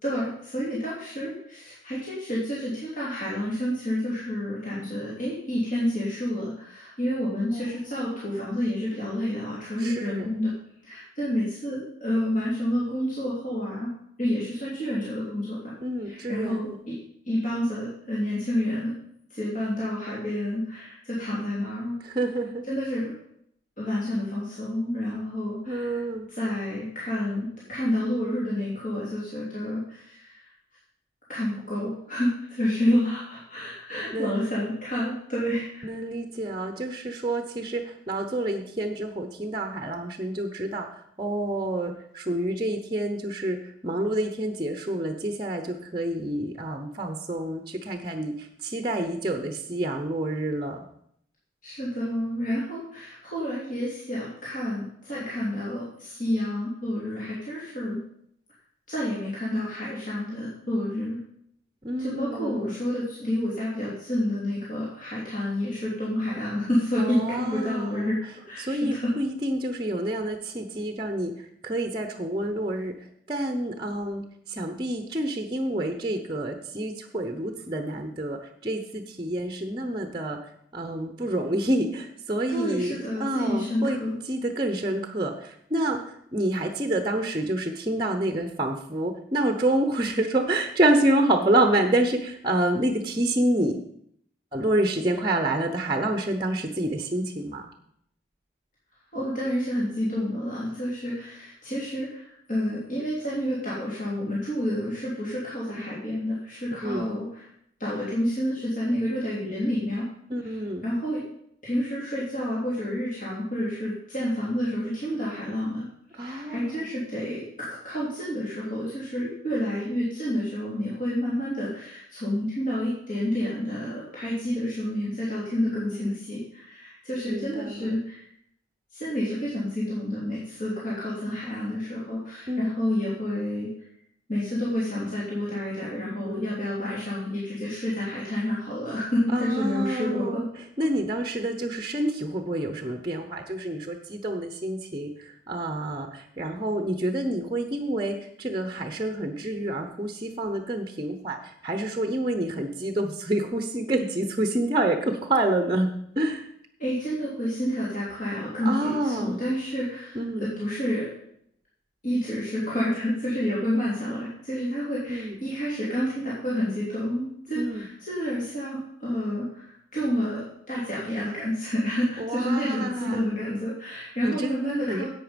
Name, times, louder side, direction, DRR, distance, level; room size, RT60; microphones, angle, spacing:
voice 1, 0.0-10.5 10.8-13.9 14.2-15.7 16.1-17.0 17.3-18.9 19.3-22.0 22.7-23.1 23.8-30.5 31.3-35.8 51.6-58.0 58.9-61.2 62.0-68.2 68.5-69.1 82.5-84.2 99.1-107.5 107.8-110.1 110.4-110.5 110.8-111.2 111.6-115.9 116.2-128.2 128.9-133.7 134.3-140.4 156.8-161.1 162.0-175.1, equal, 45° left, -7 dB, 3.1 m, -29 dB
voice 2, 7.5-8.3 9.8-10.3 15.8-16.6 22.0-22.7 25.7-26.3 34.1-34.5 35.8-40.9 41.2-50.8 61.8-62.7 67.0-68.1 68.6-72.9 73.3-80.4 80.7-84.0 84.3-93.7 94.5-97.7 106.8-107.1 110.3-110.8 116.2-116.8 125.7-126.2 127.3-127.9 132.5-132.7 136.2-136.5 139.3-140.5 140.8-155.9 156.2-156.5 158.6-159.4 160.1-160.5 165.1-165.4 167.6-167.8 172.2-173.2 174.2-175.0, right 1 dB, 25° right, 5 dB, 0.8 m, -28 dB
11.0 x 8.2 x 5.2 m, 0.69 s
head